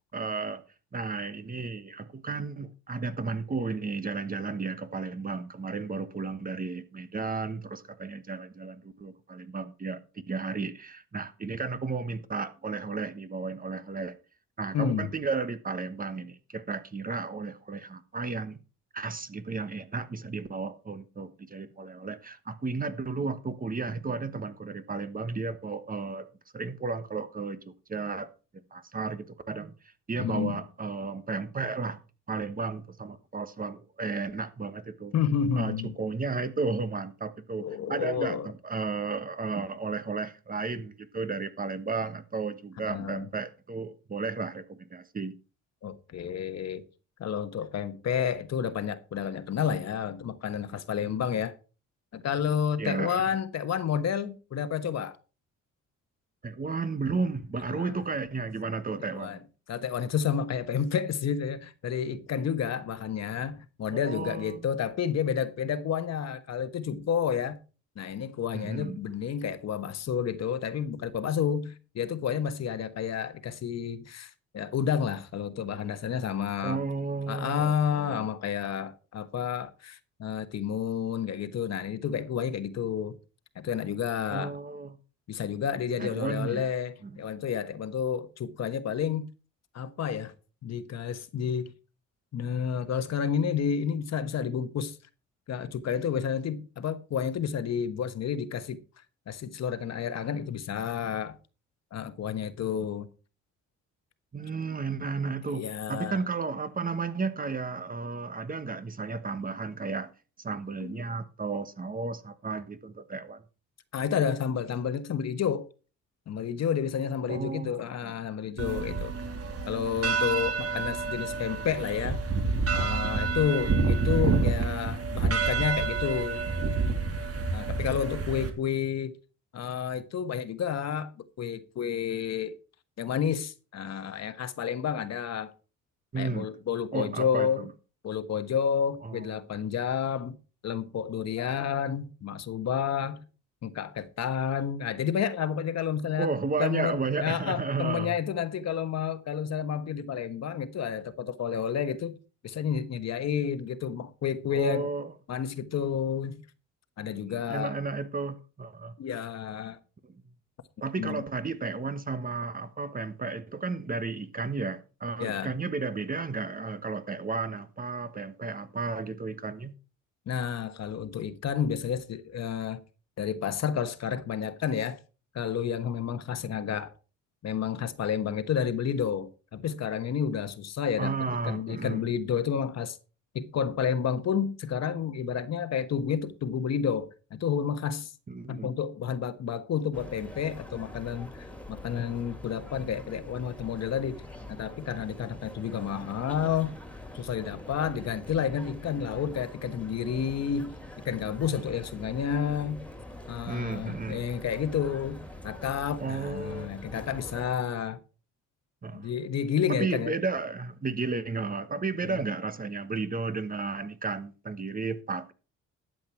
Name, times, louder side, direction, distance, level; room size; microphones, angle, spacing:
voice 1, 0.1-0.6 0.9-14.1 14.6-18.6 18.9-26.3 26.5-28.3 28.7-29.7 30.1-32.0 32.3-35.1 35.6-45.3 51.0-51.2 52.8-53.3 56.4-59.4 63.9-64.7 68.5-69.0 76.6-78.3 84.3-85.0 86.0-86.7 87.0-87.2 104.3-110.1 110.4-113.4 117.3-118.1 136.1-136.5 136.9-137.7 139.0-139.2 146.2-148.1 154.5-155.1 157.3-158.9 160.0-160.1 160.8-169.7 181.0-182.0 188.3-188.7 203.5-204.3 206.0-206.8 208.8-209.1 209.8-215.3, right 4 dB, 30° right, 1.3 m, -33 dB
voice 2, 14.7-15.1 30.2-30.6 35.1-35.9 37.6-38.5 42.9-43.3 45.8-46.8 47.2-51.5 52.1-55.2 57.7-58.0 59.1-59.4 59.7-67.6 68.0-76.8 77.3-83.2 83.5-84.6 85.3-89.3 89.7-90.3 90.6-91.7 92.3-95.0 95.5-98.8 99.3-101.4 101.9-103.1 105.5-106.2 110.8-111.0 113.9-115.7 116.3-119.1 119.7-122.2 122.7-126.4 127.5-129.2 129.5-131.1 131.4-132.5 133.0-135.5 136.2-137.7 138.0-140.4 140.6-143.2 143.6-146.3 146.6-152.2 152.4-154.9 155.3-156.4 157.0-157.7 159.0-159.8 161.0-161.2 165.2-165.5 170.3-172.8 173.2-175.0 175.3-176.9 177.4-183.0 183.3-188.1 188.5-194.2 194.5-196.7 197.1-200.8 201.0-202.9 203.3-208.0 208.9-210.1 212.0-212.2, left 8 dB, 60° left, 1.3 m, -30 dB
sound 1, 118.6-128.5, right 4 dB, 50° right, 2.8 m, -28 dB
sound 2, 189.9-207.5, left 1 dB, 5° left, 2.6 m, -45 dB
12.0 x 7.9 x 4.6 m
cardioid pair, 90°, 30 cm